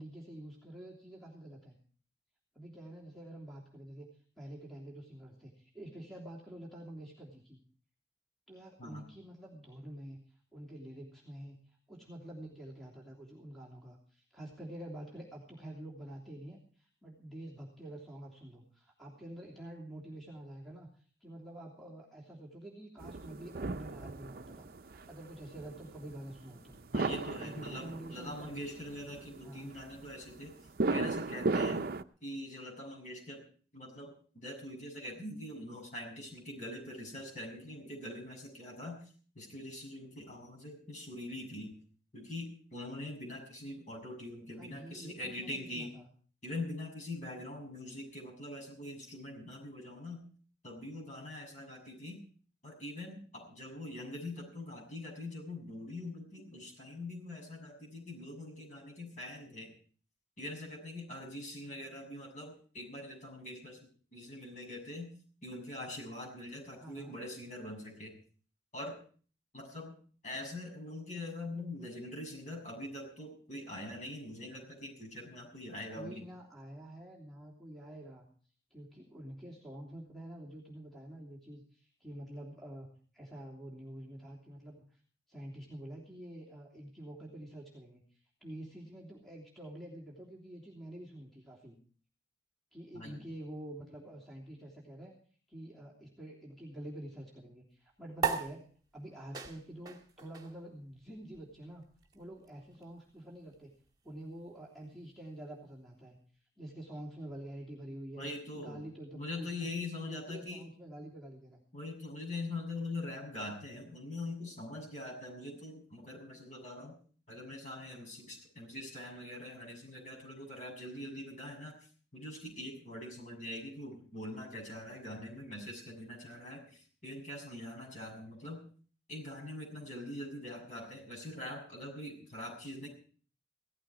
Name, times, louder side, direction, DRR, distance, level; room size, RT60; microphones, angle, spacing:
voice 1, 0.0-1.8 2.5-4.1 4.4-7.6 8.5-10.2 10.5-20.9 21.2-26.8 27.4-28.6 29.4-29.7 44.6-46.1 66.8-67.2 75.9-78.3 78.7-82.9 83.1-85.0 85.3-91.8 92.7-95.1 95.5-101.8 102.1-103.7 104.0-106.2 106.6-108.3 108.5-111.6, right 1 dB, ahead, -2 dB, 3.0 m, -48 dB
sound 1, 23.0-32.0, right 3 dB, 55° right, 0.6 m, -36 dB
voice 2, 26.9-30.5 30.9-31.9 32.2-33.5 33.7-39.0 39.4-41.8 42.1-45.9 46.4-50.2 50.6-52.2 52.6-59.7 60.4-63.8 64.1-65.1 65.4-68.1 68.7-69.0 69.5-69.9 70.2-76.2 92.9-93.2 108.2-108.8 109.1-110.7 111.7-117.0 117.3-121.7 122.1-128.6 129.1-132.9, left 1 dB, 45° left, 1 dB, 6.8 m, -43 dB
sound 2, 98.2-105.0, right 6 dB, 20° right, 2.3 m, -41 dB
17.0 x 14.0 x 4.6 m, 0.43 s
head